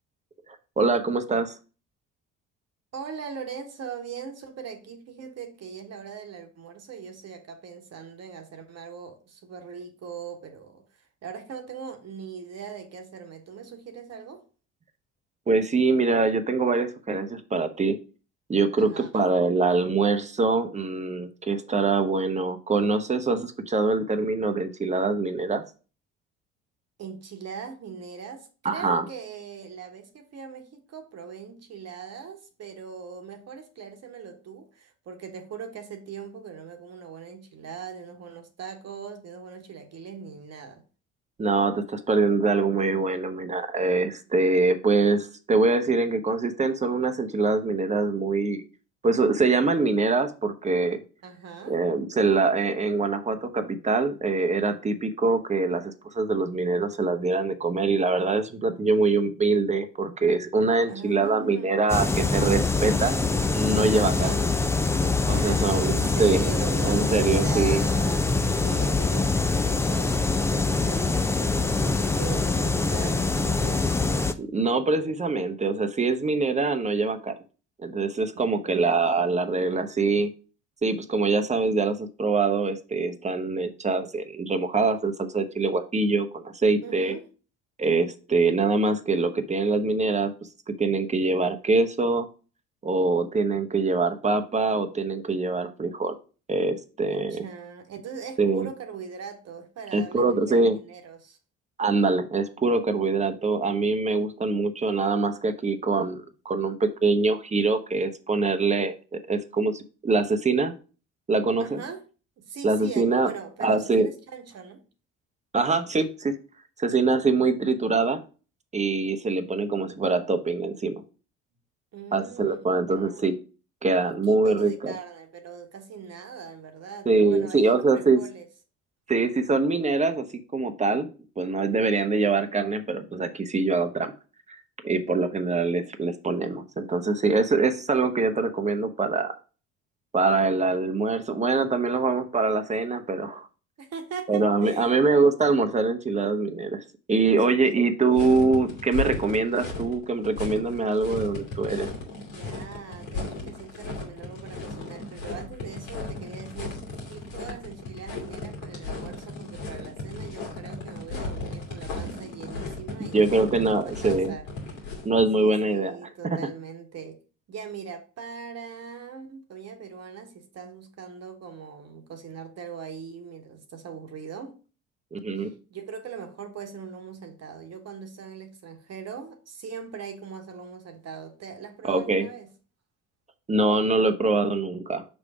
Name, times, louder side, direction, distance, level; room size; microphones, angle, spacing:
voice 1, 0.8-1.6 15.5-18.0 18.5-25.6 28.6-29.1 41.4-48.6 49.0-51.0 51.7-63.1 63.5-64.4 65.3-66.4 66.8-67.8 74.4-77.3 77.8-80.3 80.8-87.1 87.8-90.3 90.7-92.3 92.8-96.1 96.5-97.4 98.4-98.7 99.9-100.8 101.8-108.9 109.3-110.7 111.3-111.8 112.6-113.3 113.6-114.1 115.5-116.3 116.8-118.2 118.7-121.0 122.1-123.3 123.8-124.9 127.1-128.2 129.1-130.3 130.5-131.1 131.4-134.1 134.5-134.6 134.8-139.3 140.1-143.5 144.3-146.8 147.1-151.9 163.1-164.3 165.0-166.4 175.1-175.5 181.9-182.3 183.5-185.0, right 3 dB, 20° right, 0.8 m, -24 dB
voice 2, 2.9-14.4 18.8-19.3 27.0-40.8 51.2-52.0 60.9-62.3 63.9-64.4 65.3-74.1 78.3-79.4 86.8-87.2 97.1-101.4 111.6-112.0 112.4-114.8 121.9-122.6 122.9-123.2 124.0-128.4 143.8-145.0 147.4-147.7 149.1-149.4 152.3-156.8 157.1-164.5 165.4-167.2 167.5-174.6 175.3-182.5, right 6 dB, 40° right, 1.2 m, -40 dB
sound 1, 61.9-74.3, left 3 dB, 5° left, 0.4 m, -24 dB
sound 2, 148.1-165.2, left 3 dB, 70° left, 2.1 m, -35 dB
6.1 x 3.3 x 4.8 m
figure-of-eight pair, 55°, 39 cm